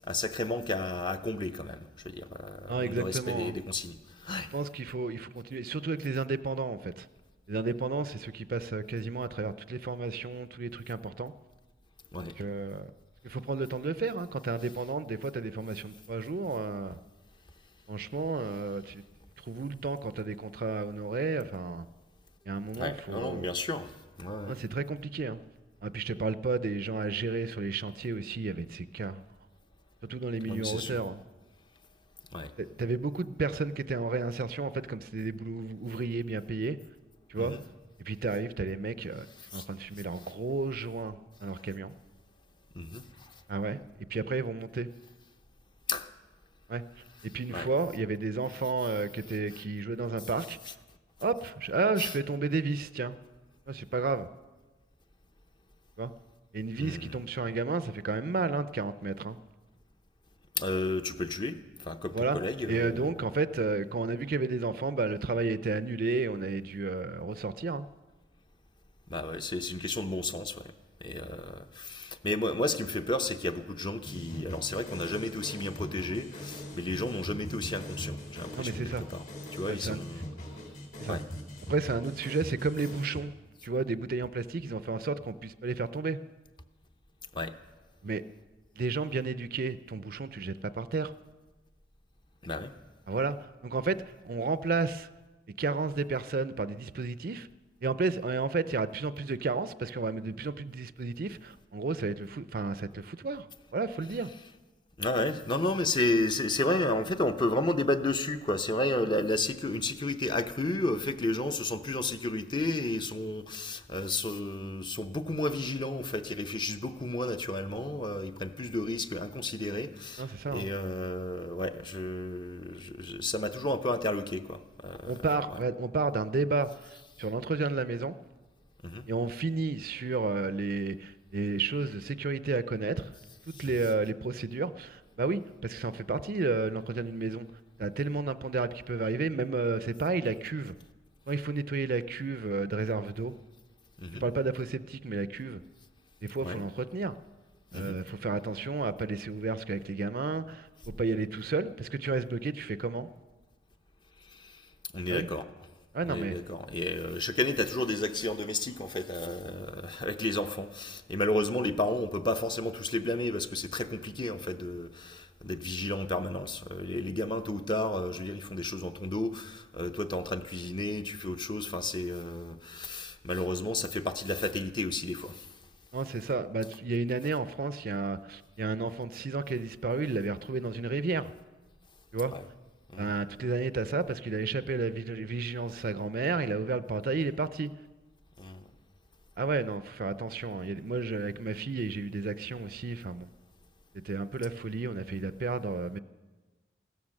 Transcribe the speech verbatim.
un sacré manque à, à combler quand même, je veux dire, euh, le respect des, des consignes. Je pense qu'il faut, il faut continuer, surtout avec les indépendants en fait. Les indépendants, c'est ceux qui passent quasiment à travers toutes les formations, tous les trucs importants. Ouais. Donc, euh, il faut prendre le temps de le faire. Hein. Quand tu es indépendante, des fois tu as des formations de trois jours. Euh, franchement, euh, tu trouves où le temps quand tu as des contrats à honorer? Enfin, il y a un moment. Ouais, faut... Non, bien sûr. Ouais. Ouais, c'est très compliqué. Hein. Ah, puis je te parle pas des gens à gérer sur les chantiers aussi, il y avait de ces cas. Surtout dans les milieux en hauteur. Ouais. Tu avais beaucoup de personnes qui étaient en réinsertion, en fait, comme c'était des boulots ouvriers bien payés. Tu vois, mmh. Et puis tu arrives, tu as les mecs euh, qui sont en train de fumer leur gros joint dans leur camion. Mmh. Ah ouais. Et puis après, ils vont monter. Ouais. Et puis une ouais. fois, il y avait des enfants euh, qui, étaient, qui jouaient dans un parc. Hop, je, ah, je fais tomber des vis, tiens. Ah, c'est pas grave. Tu vois. Et une vis mmh. qui tombe sur un gamin, ça fait quand même mal, hein, de quarante mètres. Hein. Euh, tu peux le tuer, enfin comme voilà. ton collègue. Et euh, donc en fait, euh, quand on a vu qu'il y avait des enfants, bah, le travail a été annulé et on avait dû euh, ressortir. Hein. Bah ouais, c'est une question de bon sens, ouais. Et, euh... mais moi, moi, ce qui me fait peur, c'est qu'il y a beaucoup de gens qui. Alors c'est vrai qu'on n'a jamais été aussi bien protégés, mais les gens n'ont jamais été aussi inconscients. J'ai l'impression. Non, mais c'est ça. Part. Tu vois, ils sont. Ouais. Après, c'est un autre sujet. C'est comme les bouchons. Tu vois, des bouteilles en plastique, ils ont fait en sorte qu'on puisse pas les faire tomber. Ouais. Mais des gens bien éduqués, ton bouchon, tu le jettes pas par terre. Bah oui. Voilà. Donc en fait, on remplace les carences des personnes par des dispositifs. Et en, place, en fait, il y aura de plus en plus de carences parce qu'on va mettre de plus en plus de dispositifs. En gros, ça va être le, fou... enfin, ça va être le foutoir. Voilà, faut le dire. Ah ouais. Non, non, mais c'est vrai. En fait, on peut vraiment débattre dessus, quoi. C'est vrai, la, la sécu... une sécurité accrue fait que les gens se sentent plus en sécurité et sont, euh, se... sont beaucoup moins vigilants. En fait, ils réfléchissent beaucoup moins naturellement. Euh, ils prennent plus de risques inconsidérés. Ah, c'est ça. Et euh, ouais, je... Je... ça m'a toujours un peu interloqué, quoi. Euh, on part, ouais. on part d'un débat sur l'entretien de la maison mmh. et on finit sur euh, les, les choses de sécurité à connaître. Toutes les, euh, les procédures, bah oui, parce que ça en fait partie, euh, l'entretien d'une maison. Il y a tellement d'impondérables qui peuvent arriver, même euh, c'est pareil, la cuve. Quand il faut nettoyer la cuve euh, de réserve d'eau, mm-hmm. je parle pas d'aphoseptique, mais la cuve, des fois, il ouais. faut l'entretenir. Il euh, mm-hmm. faut faire attention à pas laisser ouvert parce qu'avec les gamins, faut pas y aller tout seul, parce que tu restes bloqué, tu fais comment? On est d'accord. Ah non, mais... D'accord. Et euh, chaque année, tu as toujours des accidents domestiques en fait euh, avec les enfants. Et malheureusement, les parents, on peut pas forcément tous les blâmer parce que c'est très compliqué en fait de d'être vigilant en permanence. Les, les gamins, tôt ou tard, euh, je veux dire, ils font des choses dans ton dos. Euh, toi, tu es en train de cuisiner, tu fais autre chose. Enfin, c'est euh, malheureusement, ça fait partie de la fatalité aussi des fois. Non, c'est ça. Bah, il y a une année en France, il y, y a un enfant de six ans qui a disparu. Il l'avait retrouvé dans une rivière. Tu vois. Ouais. Ben, toutes les années, tu as ça parce qu'il a échappé à la vigilance de sa grand-mère, il a ouvert le portail, il est parti. Mmh. Ah ouais, non, faut faire attention. Il y a... Moi, je, avec ma fille, j'ai eu des actions aussi. Enfin bon, c'était un peu la folie. On a failli la perdre. Mais...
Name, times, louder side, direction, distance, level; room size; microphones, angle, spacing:
voice 1, 0.1-4.5 12.1-12.3 22.8-23.9 24.2-24.6 30.5-31.0 32.3-32.5 37.4-37.6 39.4-39.7 42.7-43.4 45.9-46.1 47.5-47.7 49.5-49.6 52.0-52.1 56.8-57.2 60.6-61.5 61.8-63.1 69.1-70.7 71.0-79.3 79.5-80.3 81.0-81.2 87.3-87.5 92.4-92.7 105.0-125.1 128.8-129.0 133.5-133.9 144.0-144.2 146.4-146.6 147.7-148.0 154.2-154.6 154.9-155.4 156.1-175.6 182.3-182.4 182.9-183.1 188.4-188.7, left 2 dB, 25° left, 0.6 m, -32 dB
voice 2, 2.7-3.5 4.5-7.1 7.5-11.3 12.2-12.9 13.2-17.0 17.9-19.0 19.4-21.9 22.5-23.5 24.5-25.4 25.8-29.2 30.1-31.2 32.6-36.8 37.3-37.5 38.0-39.3 39.5-41.9 43.5-43.8 44.1-44.9 46.7-46.8 47.3-50.6 51.2-53.2 53.7-54.3 56.0-56.1 56.5-59.4 62.1-62.4 62.7-67.9 78.5-79.0 79.7-80.0 81.0-81.2 81.7-83.3 83.6-86.2 88.0-88.2 88.8-91.1 93.1-94.0 94.2-95.1 95.6-97.5 97.8-103.5 103.7-104.3 120.2-120.7 125.1-128.2 129.1-133.1 133.5-137.5 137.8-140.7 141.3-143.3 144.2-145.6 146.2-147.1 147.7-153.1 155.1-155.3 155.9-156.4 175.9-181.3 182.1-182.3 183.0-187.7 189.4-193.3 194.0-196.0, right 3 dB, 50° right, 0.4 m, -32 dB
sound 1, 74.0-83.2, equal, 45° left, 3.9 m, -41 dB
16.5 x 13.5 x 6.5 m
head